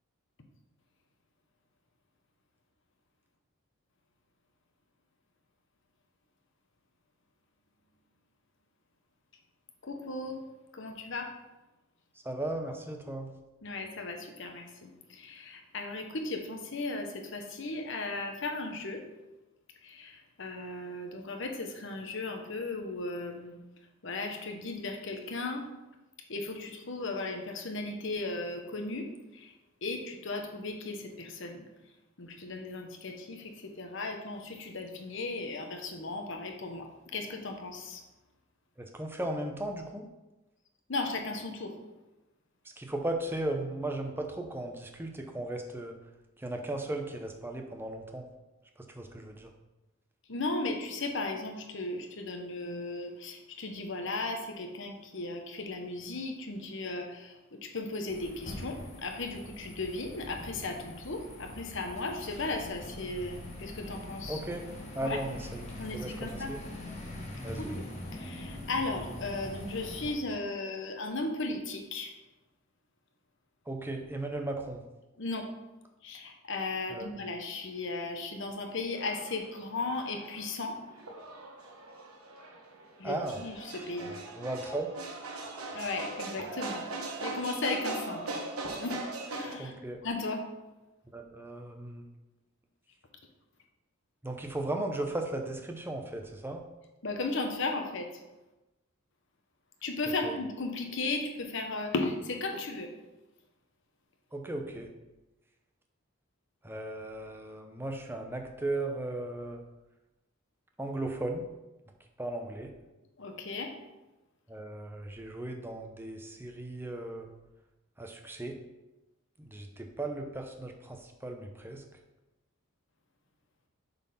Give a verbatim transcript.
Coucou, comment tu vas? Ça va, merci et toi. Ouais, ça va super, merci. Alors écoute, j'ai pensé euh, cette fois-ci à faire un jeu. Euh, donc en fait, ce serait un jeu un peu où euh, voilà, je te guide vers quelqu'un et il faut que tu trouves euh, voilà, une personnalité euh, connue et tu dois trouver qui est cette personne. Donc je te donne des indicatifs, et cetera. Et toi ensuite tu dois deviner et inversement, pareil pour moi. Qu'est-ce que tu en penses? Est-ce qu'on fait en même temps du coup? Non, chacun son tour. Parce qu'il faut pas, tu sais, euh, moi j'aime pas trop quand on discute et qu'on reste, euh, qu'il y en a qu'un seul qui reste parler pendant longtemps. Je sais pas si tu vois ce que je veux dire. Non, mais tu sais, par exemple, je te, je te donne le. Je te dis, voilà, c'est quelqu'un qui, euh, qui fait de la musique. Tu me dis, euh, tu peux me poser des questions. Après, du coup, tu devines. Après, c'est à ton tour. Après, c'est à moi. Je sais pas, là, ça, c'est. Qu'est-ce que t'en penses? Ok, allez, Ouais, on essaye. on Je te laisse essaie comme ça. commencer. Vas-y. Alors, euh, donc je suis euh, un homme politique. Ok, Emmanuel Macron. Non. Euh, donc Euh, voilà, je suis, euh, je suis dans un pays assez grand et puissant. Je Ah, kiffe ce pays. Donald Trump. Ouais, exactement. On va commencer avec un simple. Ok. À toi. Euh, donc il faut vraiment que je fasse la description en fait, c'est ça? Bah, comme je viens de faire en fait. Tu peux Ok. faire compliqué, tu peux faire. euh, c'est comme tu veux. Ok, ok. Euh, moi je suis un acteur euh, anglophone, donc qui parle anglais. Ok. Euh, j'ai joué dans des séries euh, à succès. J'étais pas le personnage principal, mais presque.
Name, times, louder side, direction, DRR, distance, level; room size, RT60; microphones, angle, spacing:
voice 1, 9.8-10.4 10.7-11.3 13.6-19.0 19.8-23.6 24.0-25.6 26.3-29.1 29.3-29.5 29.8-31.7 32.2-38.0 40.9-41.7 50.3-64.4 65.0-65.2 65.8-66.5 67.5-67.8 68.1-72.1 75.2-75.5 76.0-80.8 83.0-84.1 85.7-86.8 87.2-88.4 88.8-89.0 89.3-89.7 90.0-90.4 97.0-98.1 99.8-102.9 113.2-113.7, left 3 dB, 60° left, 3 dB, 1.0 m, -36 dB
voice 2, 12.2-13.3 38.8-40.1 42.8-46.0 46.4-48.3 48.9-49.5 64.3-64.7 64.9-65.7 65.9-66.6 67.4-67.7 73.7-74.8 76.9-77.1 83.0-83.4 84.0-84.9 89.6-90.0 91.1-92.0 94.2-96.6 100.2-100.3 104.3-104.9 106.6-109.6 110.8-111.5 112.2-112.7 114.5-117.3 118.0-118.6 119.4-121.8, right 2 dB, 10° right, 3 dB, 0.7 m, -36 dB
sound 1, 58.1-70.2, left 1 dB, 30° left, 1.3 m, -43 dB
sound 2, 78.9-89.5, right 2 dB, 85° right, 1.2 m, -40 dB
7.1 x 4.1 x 5.5 m, 1.0 s
head